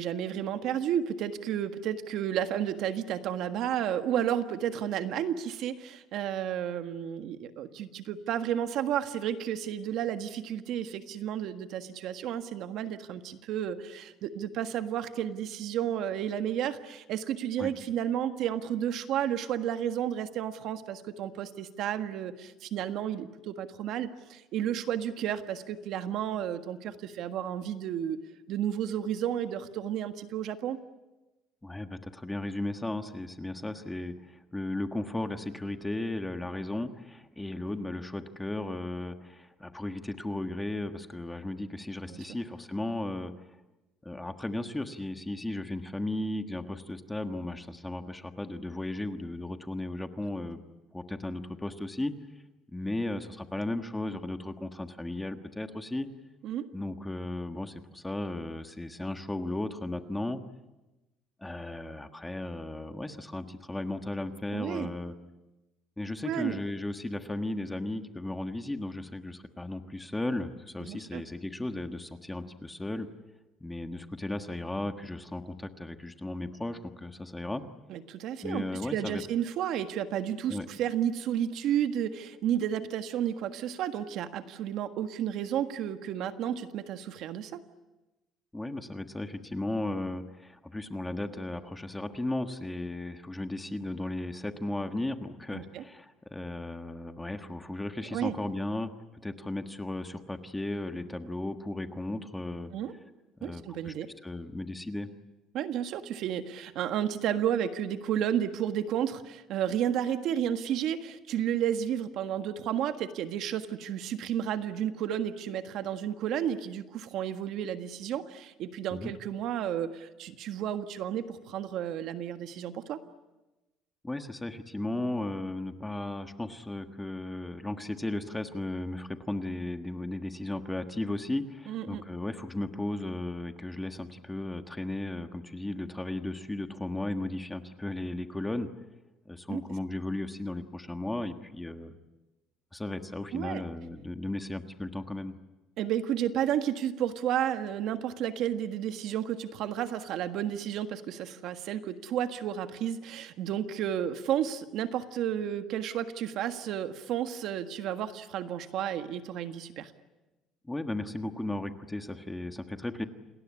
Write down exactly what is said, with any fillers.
jamais vraiment perdu. Peut-être que peut-être que la femme de ta vie t'attend là-bas, heu, ou alors peut-être en Allemagne, qui sait? Hem, y tu tu peux pas vraiment savoir. C'est vrai que c'est de là la difficulté effectivement de de ta situation, hein. C'est normal d'être un petit peu, heu, de de pas savoir quelle décision, heu, est la meilleure. Est-ce que tu dirais Ouais. que finalement tu es entre deux choix? Le choix de la raison de rester en France parce que ton poste est stable, heu, finalement il est plutôt pas trop mal, et le choix du cœur parce que clairement, heu, ton cœur te fait avoir envie de de nouveaux horizons et de retourner un petit peu au Japon? Ouais, bah, tu as très bien résumé ça, hein, c'est c'est bien ça, c'est le le confort, la sécurité, le la raison et l'autre, bah, le choix de cœur, heu, bah, pour éviter tout regret, heu, parce que, bah, je me dis que si je reste Bien sûr. ici forcément, heu heu, alors après bien sûr si si ici je fais une famille, que j'ai un poste stable, bon, bah, ça ça m'empêchera pas de de voyager ou de de retourner au Japon, heu, pour peut-être un autre poste aussi, mais heu, ce sera pas la même chose. Il y aura d'autres contraintes familiales peut-être aussi, Mmh. donc heu, bon, c'est pour ça, heu, c'est c'est un choix ou l'autre maintenant. Heu, après, heu, ouais, ça sera un petit travail mental à me faire, Ouais, heu, mais je sais ouais, que mais j'ai j'ai aussi de la famille, des amis qui peuvent me rendre visite, donc je sais que je serai pas non plus seul. Parce que ça bien aussi, sûr. c'est c'est quelque chose de de se sentir un petit peu seul, mais de ce côté-là, ça ira et puis je serai en contact avec justement mes proches, donc heu, ça, ça ira. Mais tout à fait. Mais En heu, plus, tu ouais, l'as ça va déjà fait être une fois et tu as pas du tout ouais. souffert ni de solitude, heu, ni d'adaptation, ni quoi que ce soit. Donc il y a absolument aucune raison que que maintenant tu te mettes à souffrir de ça. Ouais, bah, ça va être ça effectivement, heu, en plus, bon, la date, heu, approche assez rapidement. C'est il faut que je me décide dans les sept mois à venir, donc heu OK. Heu, ouais, faut faut que je réfléchisse Oui. encore bien, peut-être mettre sur, heu, sur papier, heu, les tableaux pour et contre, heu Mmh. Oui, heu, c'est une pour bonne que je puisse, idée. heu, me décider. Ouais, bien sûr, tu fais un un petit tableau avec, heu, des colonnes, des pour, des contre, heu, rien d'arrêté, rien de figé. Tu le laisses vivre pendant deux trois mois. Peut-être qu'il y a des choses que tu supprimeras de d'une colonne et que tu mettras dans une colonne et qui, du coup, feront évoluer la décision, et puis dans Mmh mh. quelques mois, heu, tu tu vois où tu en es pour prendre, heu, la meilleure décision pour toi. Ouais, c'est ça effectivement, heu, ne pas je pense, heu, que l'anxiété et le stress me me feraient prendre des des mau des décisions un peu hâtives aussi. Mmh Donc heu, mh. ouais, il faut que je me pose, heu et que je laisse un petit peu, heu, traîner, heu, comme tu dis, de travailler dessus deux trois mois et modifier un petit peu les les colonnes, heu, selon Ouais, c'est comment que ça. j'évolue aussi dans les prochains mois et puis, heu, ça va être ça au final, Ouais. heu, de de me laisser un petit peu le temps quand même. Eh beh, écoute, j'ai pas d'inquiétude pour toi, heu, n'importe laquelle des des décisions que tu prendras, ça sera la bonne décision parce que ça sera celle que toi tu auras prise. Donc heu, fonce, n'importe, heu, quel choix que tu fasses, heu, fonce, heu, tu vas voir, tu feras le bon choix et tu auras une vie super. Ouais, bah, merci beaucoup de m'avoir écouté, ça fait ça me fait très plai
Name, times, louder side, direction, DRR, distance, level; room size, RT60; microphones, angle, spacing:
voice 1, 0.0-28.2 28.5-30.8 42.1-42.2 56.4-56.7 64.5-64.9 66.2-66.6 70.8-71.2 77.9-87.6 95.5-95.8 98.1-98.3 102.7-102.9 103.4-104.1 105.5-123.0 131.7-132.0 139.5-139.6 143.3-143.6 145.8-159.9, right 10 dB, 60° right, 9 dB, 1.6 m, -32 dB
voice 2, 31.6-43.3 44.0-50.6 50.9-52.1 52.7-56.1 56.7-60.4 61.4-65.1 66.0-73.1 73.6-77.6 78.4-79.2 80.5-80.6 88.5-98.9 99.2-102.7 103.4-103.9 104.2-105.1 118.9-119.1 124.0-138.7 139.2-142.0 142.7-145.4 160.6-163.1, left 1 dB, 10° left, 7 dB, 1.4 m, -35 dB
28.5 x 20.0 x 9.8 m, 1.1 s
cardioid pair, 155°, 0 cm